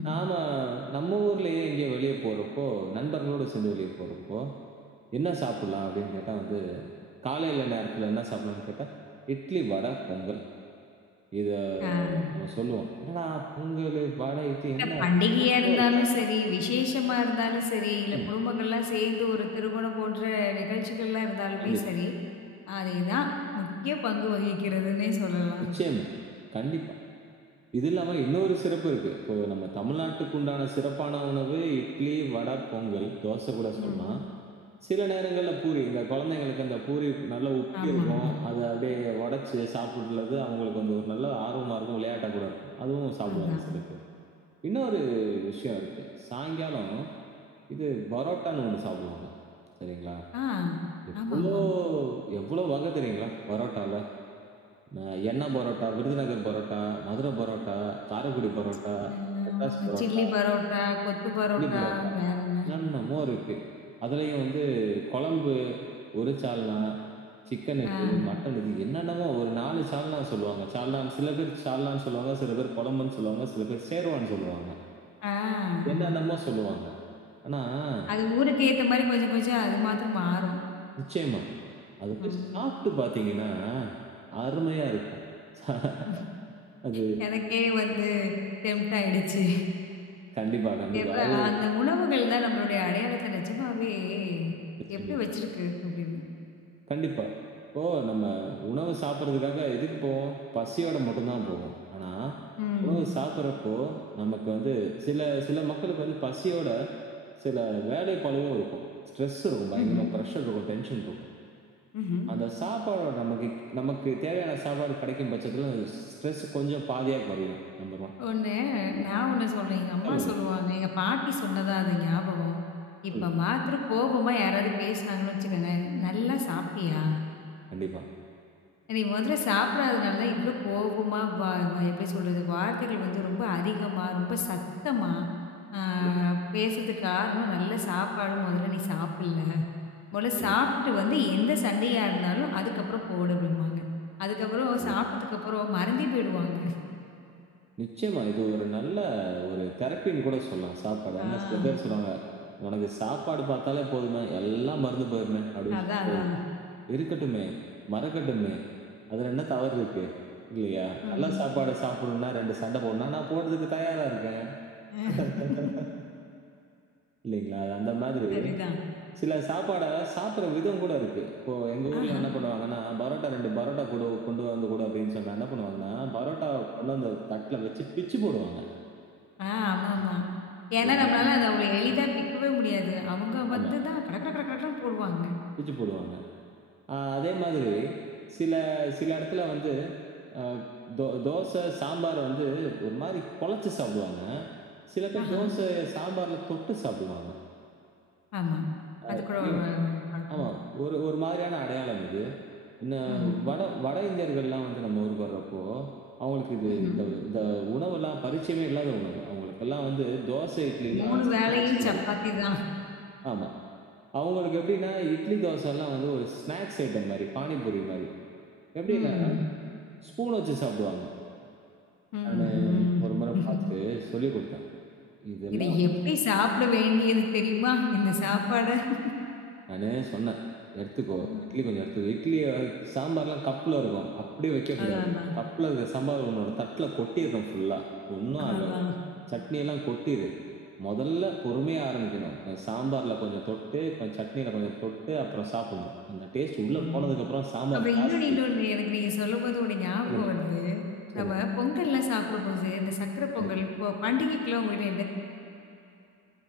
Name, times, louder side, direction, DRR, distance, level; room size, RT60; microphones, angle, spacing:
voice 1, 0.0-4.5 5.1-6.9 7.2-8.9 9.3-10.4 11.3-15.1 15.4-16.1 18.1-18.3 21.6-21.8 25.6-26.1 26.5-26.8 27.7-34.2 34.8-44.0 44.6-47.1 47.7-49.3 49.8-50.2 51.1-54.1 54.9-59.1 59.6-60.3 61.6-62.1 62.6-63.6 64.0-65.8 66.1-67.0 67.5-74.7 75.8-77.0 77.4-78.1 81.0-81.5 82.0-83.9 84.3-85.2 85.5-86.1 86.8-87.3 90.3-91.6 94.8-95.2 96.9-97.3 97.7-102.3 102.8-106.9 107.4-108.8 109.1-111.2 112.3-118.1 120.0-120.3 123.1-123.3 127.7-128.0 136.0-136.2 140.4-140.6 144.8-145.0 147.8-152.2 152.6-156.3 156.9-157.5 157.9-158.6 159.1-160.1 160.5-164.6 165.0-165.9 167.2-168.5 169.2-178.7 180.8-181.2 183.5-183.8 185.6-186.2 186.9-187.9 188.3-189.9 190.3-194.5 194.9-197.4 199.0-199.7 200.3-202.4 202.8-205.9 206.2-212.0 213.2-213.5 214.1-218.1 218.7-219.4 220.0-221.1 222.2-224.6 225.2-225.9 229.7-230.4 230.7-238.8 239.3-240.3 240.8-248.4 250.0-250.3 251.1-251.4 253.4-253.5, right 5 dB, 20° right, 3 dB, 0.4 m, -31 dB
voice 2, 11.8-12.3 14.8-22.1 22.7-23.3 23.5-25.7 33.8-34.0 37.7-38.4 43.3-43.6 50.3-50.8 51.1-51.7 59.1-62.7 67.8-68.3 75.2-76.2 78.1-80.6 82.2-82.6 86.0-86.2 87.2-88.3 88.6-89.6 90.9-94.5 94.9-96.2 102.6-103.0 109.7-110.1 111.9-112.3 118.2-122.6 123.0-127.2 128.9-135.3 135.7-139.6 140.1-143.9 144.2-146.7 151.2-151.8 155.7-156.4 161.0-161.5 164.9-165.3 168.3-168.8 171.9-172.3 176.8-176.9 179.4-180.3 180.7-185.4 195.2-195.5 198.3-198.6 199.1-200.5 203.1-203.4 206.7-207.0 210.9-212.6 218.9-219.4 222.1-223.1 223.3-223.6 225.5-229.0 231.2-231.6 234.8-235.3 238.4-238.9 246.8-247.1 247.7-250.8 251.1-255.0, left 5 dB, 65° left, 5 dB, 0.9 m, -28 dB
13.0 x 5.2 x 4.4 m, 2.6 s
cardioid pair, 90°, 30 cm